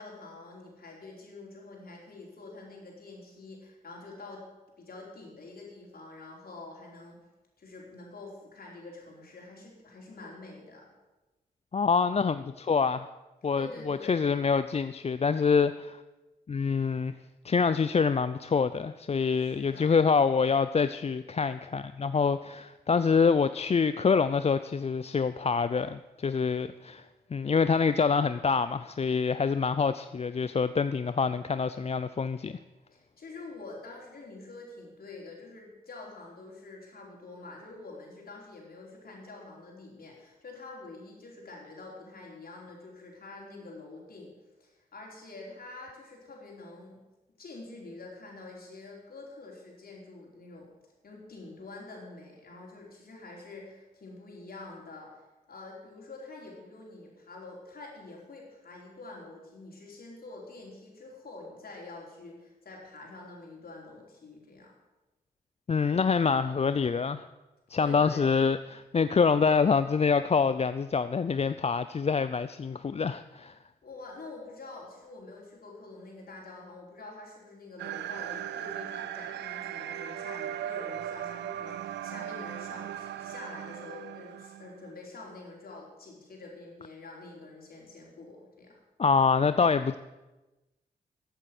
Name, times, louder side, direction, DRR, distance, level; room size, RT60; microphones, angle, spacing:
voice 1, 0.0-4.4 4.8-7.2 7.6-10.9 13.6-14.2 19.4-20.0 32.9-44.3 44.6-47.0 47.4-50.7 51.0-55.2 55.5-64.7 67.8-68.3 73.8-88.7, left 3 dB, 60° left, -1 dB, 4.5 m, -46 dB
voice 2, 11.7-13.1 13.4-16.0 16.5-17.1 17.4-27.0 27.3-32.6 65.7-67.3 67.7-73.6 89.0-90.0, left 5 dB, 35° left, 12 dB, 0.5 m, -26 dB
sound 1, 77.8-84.9, right 11 dB, 90° right, 0.5 m, -38 dB
15.0 x 8.1 x 6.1 m, 1.1 s
supercardioid pair, 50°, 17 cm